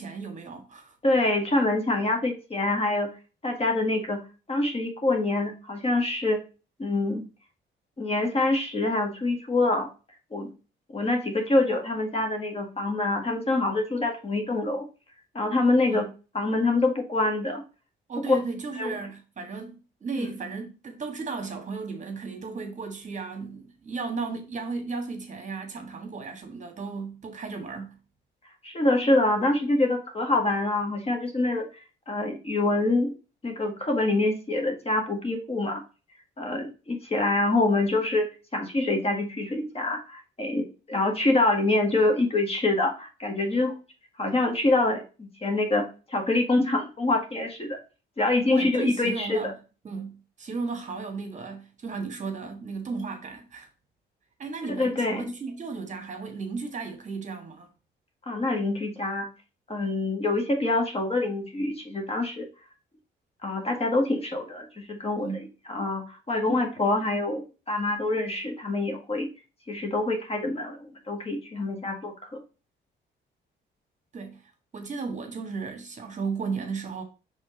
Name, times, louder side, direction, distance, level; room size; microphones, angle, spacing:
voice 1, 0.0-0.9 15.9-16.1 18.1-27.9 48.5-49.5 49.8-53.7 54.4-57.7 65.2-65.5 74.1-74.4 74.7-77.0, right 4 dB, 40° right, 1.7 m, -35 dB
voice 2, 1.0-3.1 3.4-4.2 4.5-6.4 6.8-7.2 8.0-9.9 10.3-10.5 10.9-14.8 15.3-16.1 16.3-17.6 18.2-18.4 18.8-19.0 20.2-20.3 28.6-33.1 33.4-35.8 36.4-43.7 44.2-47.8 48.2-49.5 54.7-55.3 58.2-59.3 59.7-62.5 63.4-69.3 69.7-70.8 71.1-72.4, left 2 dB, 30° left, 1.7 m, -25 dB
5.2 x 3.6 x 5.1 m
cardioid pair, 90°, 20 cm